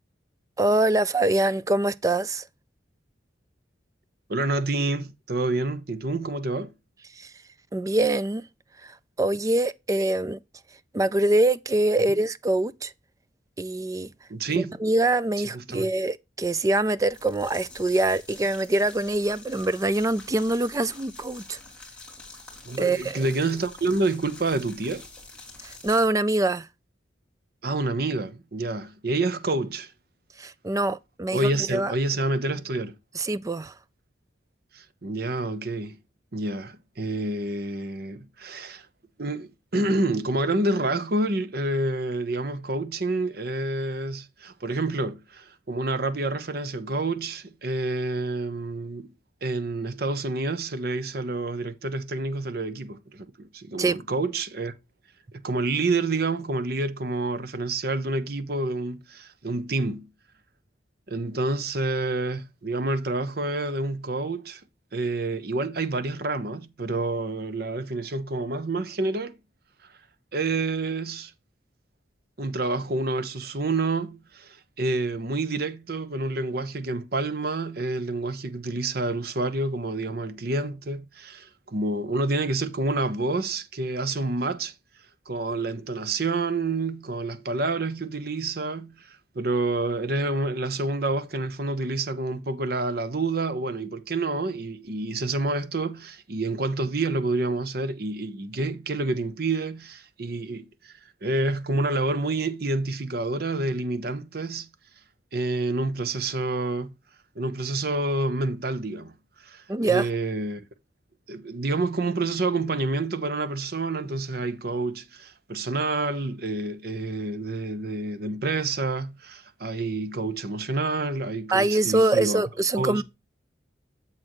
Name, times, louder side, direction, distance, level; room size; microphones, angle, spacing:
voice 1, 0.6-2.4 7.2-7.3 7.7-8.4 8.8-10.4 10.9-12.9 13.6-14.1 14.5-21.6 22.8-23.2 25.6-26.7 30.4-31.9 33.2-33.7 53.8-54.0 109.7-110.1 121.5-123.0, right 2 dB, 15° right, 0.3 m, -24 dB
voice 2, 4.3-6.7 14.3-14.8 15.4-15.9 22.6-25.1 27.6-29.9 31.3-32.9 34.7-36.0 36.3-38.9 39.2-49.1 49.4-54.7 55.4-60.1 61.1-64.6 64.9-69.4 70.3-71.3 72.4-84.7 85.3-100.9 101.2-104.7 105.3-106.9 107.4-109.1 109.4-110.6 111.3-122.4 122.8-123.0, right 2 dB, 55° right, 0.8 m, -28 dB
sound 1, 17.0-26.1, left 3 dB, 5° left, 2.0 m, -46 dB
7.4 x 6.4 x 3.0 m
head